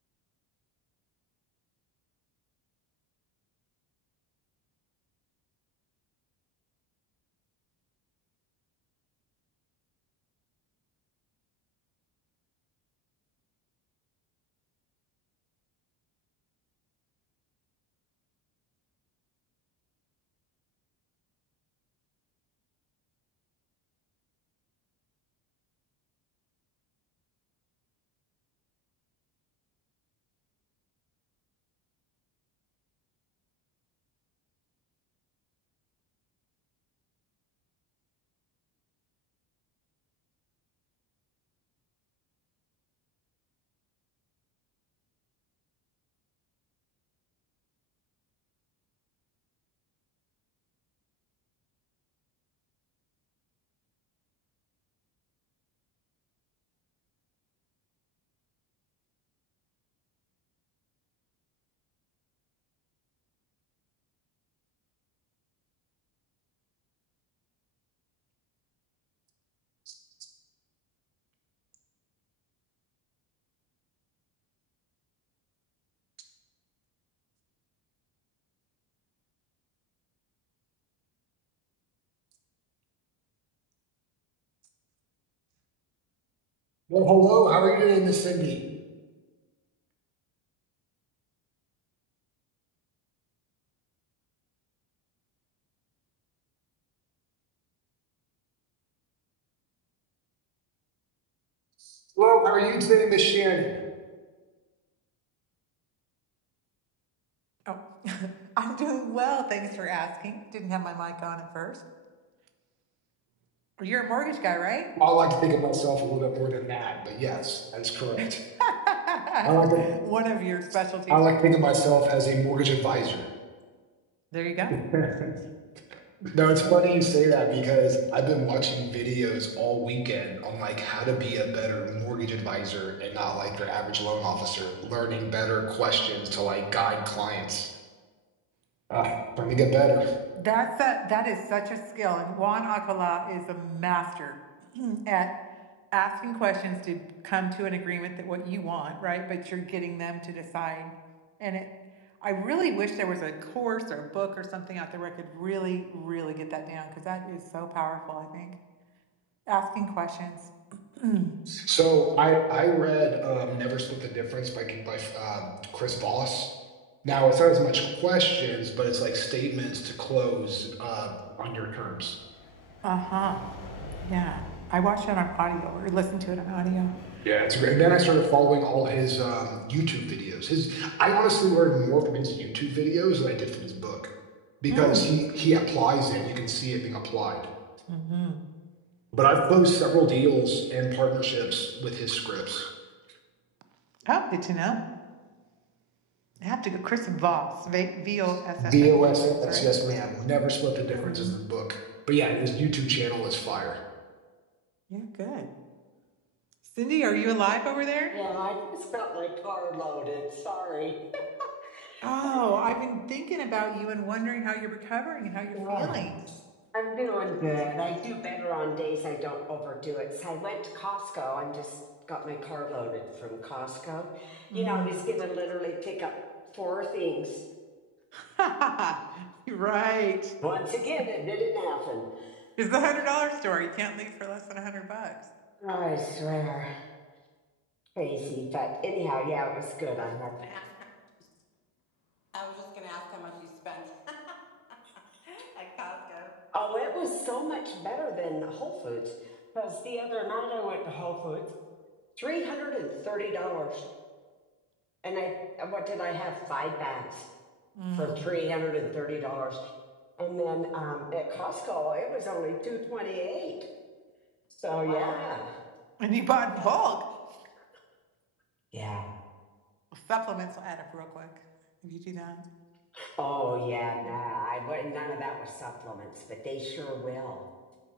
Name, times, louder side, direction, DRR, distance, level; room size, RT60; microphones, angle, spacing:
voice 1, 86.9-88.6 102.2-103.8 115.0-118.4 119.4-119.8 121.1-123.3 124.9-125.3 125.9-137.7 138.9-140.1 161.5-166.5 167.0-172.2 177.2-184.1 184.6-187.4 189.1-192.7 198.6-201.8 202.1-203.8, right 5 dB, 80° right, 5 dB, 1.2 m, -24 dB
voice 2, 108.6-111.7 113.8-114.9 118.2-118.3 118.6-121.2 124.3-124.7 126.6-126.8 140.4-144.4 144.7-145.3 145.9-150.9 151.4-151.7 152.2-158.5 159.5-160.4 160.7-161.3 172.8-173.4 173.8-176.9 177.2-177.3 184.7-185.0 187.9-188.4 192.3-192.7 194.0-194.8 196.4-199.7 201.0-201.3 204.9-205.5 206.8-208.2 212.0-216.2 224.5-225.0 228.1-230.3 232.6-235.1 257.8-258.3 266.0-267.0 269.9-271.3 271.8-272.4 273.9-274.1, right 8 dB, 65° right, 9 dB, 0.7 m, -29 dB
sound 1, 170.7-178.2, left 2 dB, 40° left, 0.8 m, -44 dB
voice 3, 208.1-212.4 215.5-216.0 216.7-221.8 222.1-226.1 226.5-227.4 230.4-232.4 235.6-236.9 238.0-240.3 246.5-251.4 252.2-253.8 255.0-255.3 255.6-257.3 257.9-259.7 260.2-263.5 264.6-265.5 268.7-269.1 272.9-277.4, equal, 5° left, -1 dB, 0.7 m, -33 dB
voice 4, 242.3-244.0 245.2-246.3 264.8-265.5 266.6-267.2, left 4 dB, 75° left, 2 dB, 1.5 m, -42 dB
5.8 x 5.1 x 6.2 m, 1.4 s
cardioid pair, 180°, 49 cm